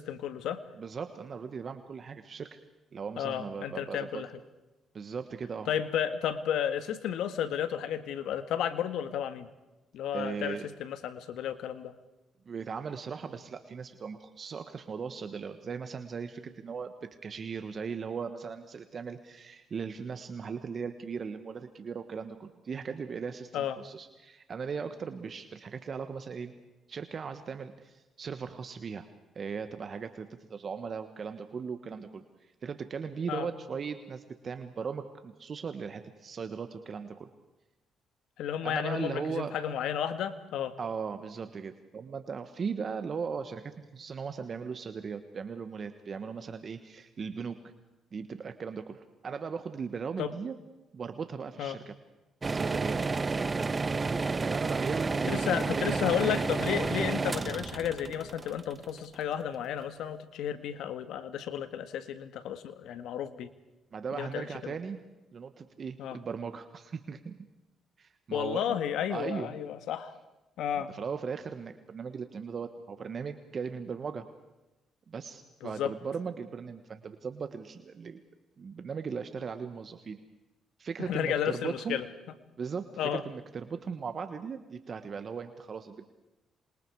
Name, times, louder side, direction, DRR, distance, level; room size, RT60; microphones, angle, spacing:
voice 1, 0.0-0.6 3.2-4.3 5.7-9.5 9.9-11.9 23.5-23.8 33.3-33.5 38.4-40.7 50.2-50.3 51.6-51.8 55.3-63.5 64.1-64.8 66.0-66.2 68.3-70.1 70.6-70.9 75.6-75.9 81.0-82.1 83.0-83.2, left 9 dB, 85° left, 11 dB, 1.7 m, -32 dB
voice 2, 0.8-2.6 2.9-4.2 4.9-5.7 10.1-10.6 12.5-26.5 26.9-29.1 29.3-32.2 32.6-37.3 38.6-39.5 40.8-47.7 48.1-50.5 50.9-51.9 52.4-53.0 54.4-56.4 63.9-65.0 65.3-67.3 68.0-68.8 69.1-69.5 70.8-74.2 75.1-78.2 78.6-80.2 80.8-82.0 82.6-86.1, right 6 dB, 45° right, 9 dB, 1.5 m, -38 dB
sound 1, 52.4-59.3, right 4 dB, 30° right, 0.8 m, -31 dB
27.0 x 26.5 x 4.9 m, 1.0 s
cardioid pair, 90°, 0 cm